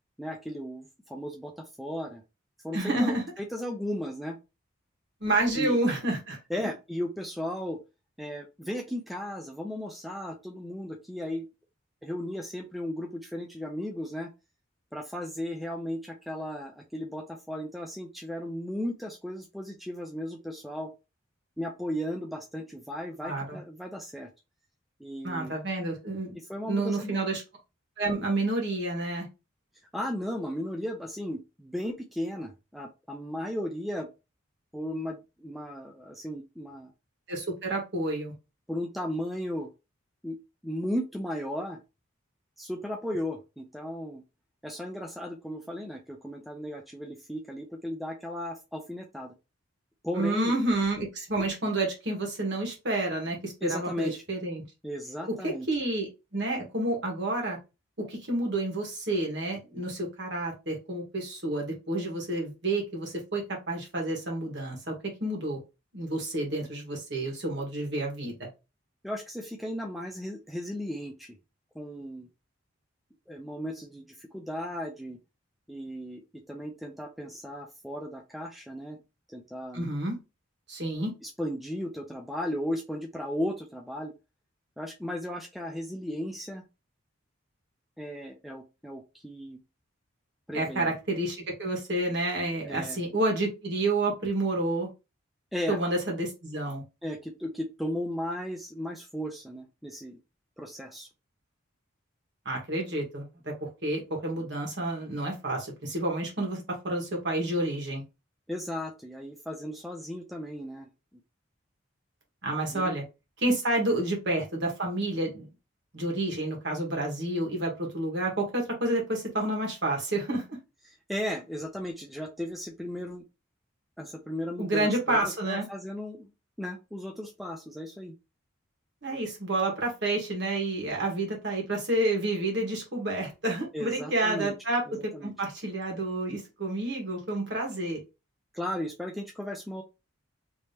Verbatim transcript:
né, aquele o famoso bota fora. Foram feitas, feitas algumas, né? Mais de um. É, e o pessoal, é, vem aqui em casa, vamos almoçar, todo mundo aqui, aí reunia sempre um grupo diferente de amigos, né, para fazer realmente aquela, aquele bota fora. Então, assim, tiveram muitas coisas positivas mesmo, o pessoal me apoiando bastante, vai, vai, claro. vai dar certo. E, ah, tá vendo? E foi uma no, no final das contas, é a minoria, né? Ah, não, uma minoria, assim, bem pequena. A, a maioria, por uma, uma, assim, uma... É super apoio. Por um tamanho muito maior, super apoiou. Então, é só engraçado, como eu falei, né? Que o comentário negativo, ele fica ali porque ele dá aquela alfinetada. Porém... Uhum, e principalmente quando é de quem você não espera, né? Que esperava uma coisa diferente. Exatamente. O que que, né? Como agora, o que que mudou em você, né? No seu caráter como pessoa, depois de você ver que você foi capaz de fazer essa mudança? O que que mudou em você, dentro de você, o seu modo de ver a vida? Eu acho que você fica ainda mais re- resiliente com é, momentos de dificuldade e, e também tentar pensar fora da caixa, né? Tentar uhum. Sim. expandir o teu trabalho ou expandir para outro trabalho. Eu acho, mas eu acho que a resiliência é, é, o, é o que prevém. É a característica que você, né, é. assim, ou adquiriu ou aprimorou é, tomando essa decisão. É, que, que tomou mais, mais força, né, nesse processo. Ah, acredito. Até porque qualquer mudança não é fácil, principalmente quando você está fora do seu país de origem. Exato, e aí fazendo sozinho também, né? Ah, mas olha, quem sai do- de perto da família de origem, no caso o Brasil, e vai para outro lugar, qualquer outra coisa depois se torna mais fácil. É, exatamente, já teve esse primeiro, essa primeira O grande mudança, agora passo, você vai né? fazendo, né, os outros passos, é isso aí. É isso, bola pra frente, né? E a vida tá aí para ser vivida e descoberta. Obrigada, Exatamente, tá, por ter exatamente. compartilhado isso comigo, foi um prazer. Claro, espero que a gente converse uma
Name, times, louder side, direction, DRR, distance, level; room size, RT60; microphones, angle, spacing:
voice 1, 0.2-2.2 2.6-4.4 5.6-5.8 6.5-7.8 8.2-11.5 12.0-14.3 14.9-20.9 21.6-24.3 25.0-25.5 26.3-27.2 29.9-34.1 34.7-36.9 38.7-39.7 40.2-40.4 40.6-41.8 42.6-44.2 44.6-49.3 50.0-50.5 51.4-51.5 53.6-54.1 54.8-55.7 69.0-71.4 71.7-72.3 73.3-75.2 75.7-79.0 79.3-79.9 81.2-84.1 84.8-86.6 88.0-89.6 90.5-90.9 92.6-93.0 95.5-95.8 97.0-100.2 100.6-101.1 108.5-110.9 112.7-112.9 113.9-114.0 120.9-123.2 124.0-126.3 126.6-128.1 133.7-134.6 134.9-135.3 138.5-139.8, equal, ahead, 2 dB, 0.4 m, -35 dB
voice 2, 2.7-3.2 5.2-6.4 23.2-23.6 25.2-26.3 26.7-27.4 28.0-29.3 37.3-38.3 50.1-54.6 55.7-57.6 58.0-64.9 65.2-65.6 65.9-68.5 79.7-80.2 80.7-81.1 90.5-94.9 95.7-96.8 102.4-108.0 112.4-113.0 113.4-115.5 115.9-120.4 124.6-125.7 129.0-138.0, right 2 dB, 55° right, 0 dB, 1.5 m, -29 dB
3.1 x 2.8 x 3.4 m, 0.27 s
head